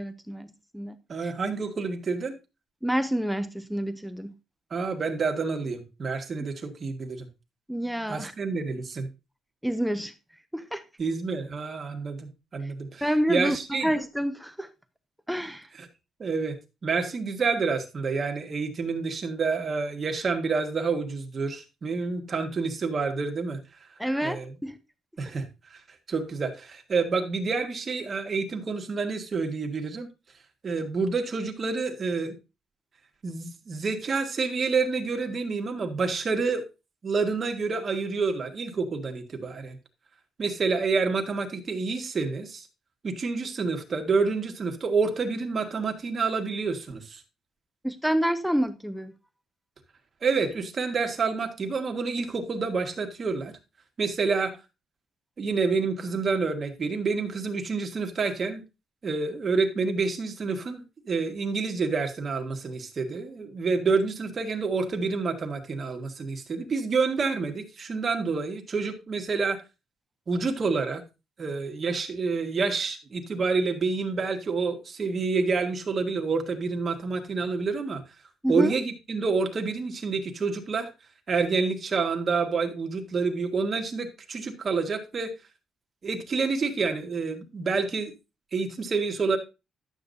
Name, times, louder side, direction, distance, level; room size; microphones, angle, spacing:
voice 1, 0.0-1.3 2.8-4.3 7.7-8.3 9.6-10.1 10.5-10.8 12.6-12.7 13.0-14.7 15.3-15.7 24.0-24.8 47.8-49.1 78.4-78.7, equal, ahead, 0.5 m, -28 dB
voice 2, 1.1-2.3 4.7-7.3 8.1-9.1 11.0-13.0 13.3-13.9 16.2-23.6 24.2-24.4 25.2-25.4 25.7-25.8 26.1-30.1 30.6-32.4 33.2-36.6 37.0-39.8 40.4-42.7 43.0-47.2 50.2-53.6 54.0-54.5 55.4-58.6 59.0-69.6 70.3-71.0 71.4-78.0 78.5-80.9 81.3-85.3 86.0-88.1 88.5-89.4, right 4 dB, 35° right, 1.6 m, -28 dB
11.5 x 8.0 x 2.7 m
cardioid pair, 150°, 0 cm